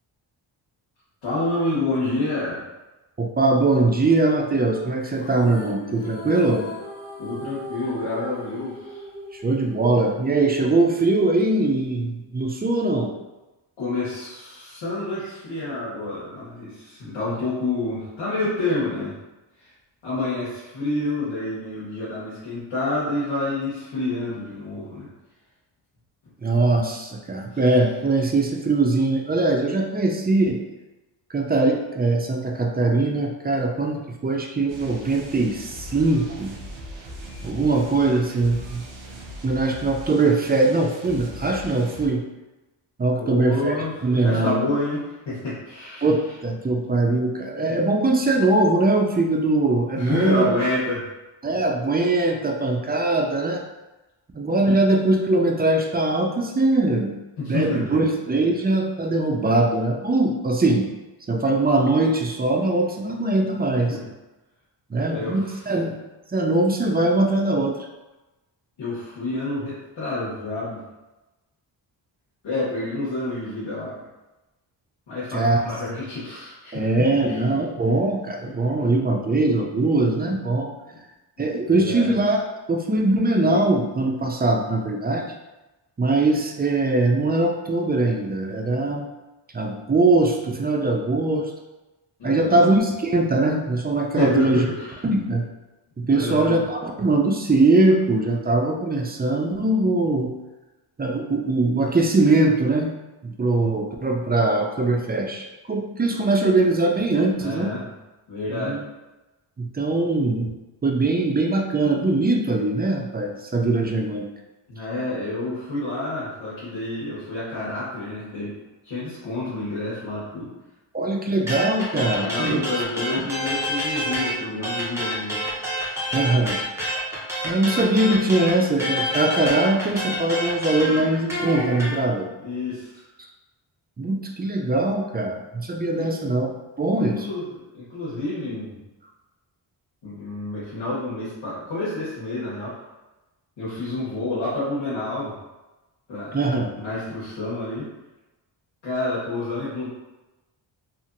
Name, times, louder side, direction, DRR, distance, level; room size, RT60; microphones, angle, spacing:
voice 1, 1.2-2.6 6.4-6.5 7.2-9.0 13.8-19.1 19.6-19.7 20.0-25.1 27.5-27.6 43.2-46.1 49.9-51.1 57.4-57.8 63.9-64.1 65.1-65.6 68.8-70.8 72.4-73.9 75.1-77.5 81.7-82.1 92.2-92.6 94.1-95.0 96.1-96.5 107.4-107.8 108.3-108.8 114.7-118.5 118.8-120.5 122.1-125.5 125.8-126.2 132.4-133.0 135.9-136.1 136.9-138.8 140.0-142.7 143.6-145.3 146.1-146.4 146.8-147.9 148.8-149.9, left 2 dB, 70° left, -10 dB, 1.1 m, -28 dB
voice 2, 3.2-6.7 9.3-13.1 26.4-30.6 31.3-36.5 37.4-38.8 39.4-42.2 43.0-43.8 44.0-44.6 46.0-50.5 51.4-53.6 54.3-57.2 57.5-60.9 61.3-63.9 64.9-65.9 66.3-67.8 75.3-75.6 76.7-80.7 81.4-85.3 86.0-89.0 89.5-91.5 92.2-94.7 95.0-95.5 96.0-100.3 101.0-102.9 103.2-107.7 108.5-108.8 109.6-110.5 110.8-114.3 120.9-122.6 126.1-126.6 127.4-132.3 134.0-136.5 136.8-137.3 146.3-146.7, right 2 dB, 20° right, 2 dB, 0.4 m, -21 dB
sound 1, 5.0-10.5, equal, 20° left, 0.7 m, -39 dB
sound 2, 34.7-42.1, equal, 70° right, 0.8 m, -40 dB
sound 3, 121.5-124.3 124.6-132.0, equal, 5° right, 1.0 m, -27 dB
2.8 x 2.5 x 2.5 m, 1.1 s
cardioid pair, 45°, 48 cm